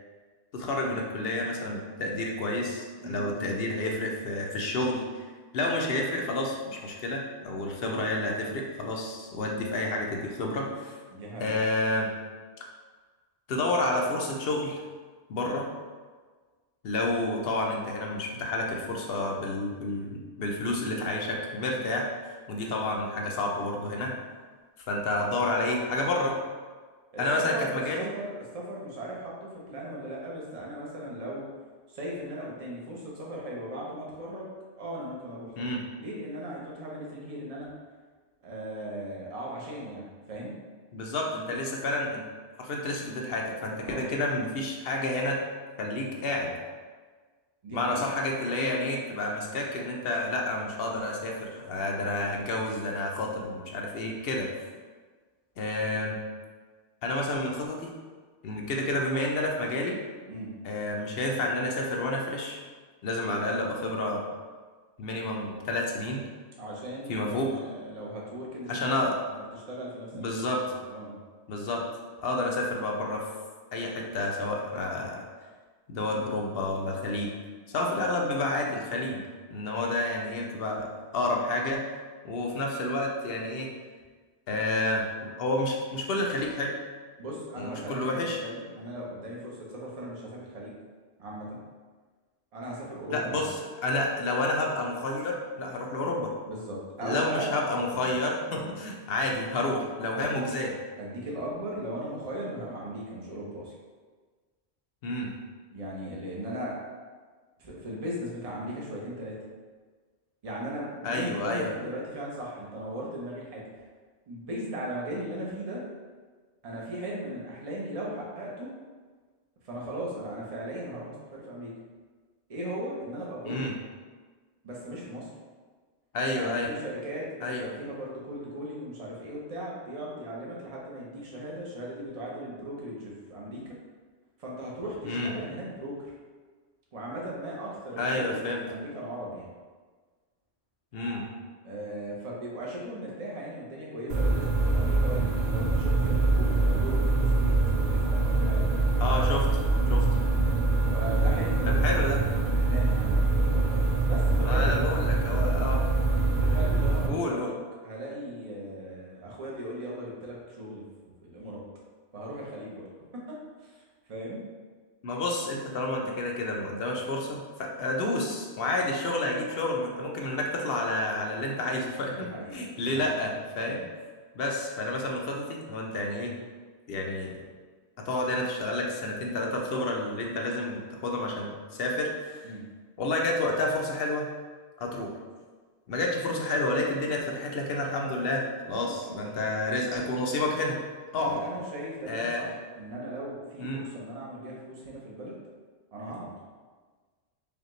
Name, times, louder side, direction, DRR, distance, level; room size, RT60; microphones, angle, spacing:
voice 1, 0.5-5.2 5.5-11.0 11.4-12.1 13.5-14.8 15.3-15.6 16.8-20.1 20.4-22.1 22.5-24.1 24.9-26.3 27.2-28.1 35.6-35.8 40.9-42.2 42.6-45.4 45.8-46.5 47.7-54.5 55.6-56.2 57.0-57.9 58.4-60.0 60.6-62.6 63.0-64.2 65.0-66.2 67.1-67.5 68.7-69.2 70.1-70.6 71.5-71.9 72.2-73.3 73.7-75.2 75.9-77.3 77.7-79.2 79.5-81.8 82.2-83.7 84.5-86.7 87.6-88.4 93.1-93.5 93.8-96.3 97.0-100.7 105.0-105.3 111.0-111.7 123.4-123.7 126.1-126.7 127.4-127.7 135.0-135.3 138.0-138.6 140.9-141.3 149.0-149.5 149.9-150.0 151.8-152.2 154.4-155.8 157.1-157.5 165.0-173.8 174.3-176.3 176.9-177.3 178.0-182.5 183.0-184.3 184.8-185.1 185.9-190.8 191.1-191.4 192.1-192.4 193.6-193.8, left 2 dB, 65° left, 0 dB, 0.8 m, -30 dB
voice 2, 3.0-3.5 11.1-11.5 27.1-31.5 31.9-35.7 36.0-37.7 38.4-40.5 43.8-44.1 47.6-48.0 60.3-60.5 66.6-71.2 87.2-90.7 91.2-91.6 92.5-93.4 96.5-97.5 97.9-98.1 98.5-98.7 100.1-100.6 101.0-103.7 105.7-106.8 107.6-109.4 110.4-113.6 114.3-115.8 116.6-118.7 119.6-121.7 122.5-123.6 124.6-125.3 126.3-133.8 134.4-136.1 136.9-139.5 141.6-148.7 149.8-150.3 150.9-155.1 156.4-157.5 157.8-160.8 161.2-161.6 162.1-162.9 163.1-163.8 164.1-164.4 172.1-173.1 173.6-173.8 182.4-182.6 188.7-189.2 191.1-195.4 195.9-196.3, right 1 dB, 35° right, -4 dB, 0.8 m, -38 dB
sound 1, 144.1-157.1, right 2 dB, 70° right, 0.8 m, -24 dB
5.1 x 2.3 x 3.0 m, 1.4 s
omnidirectional pair, 1.1 m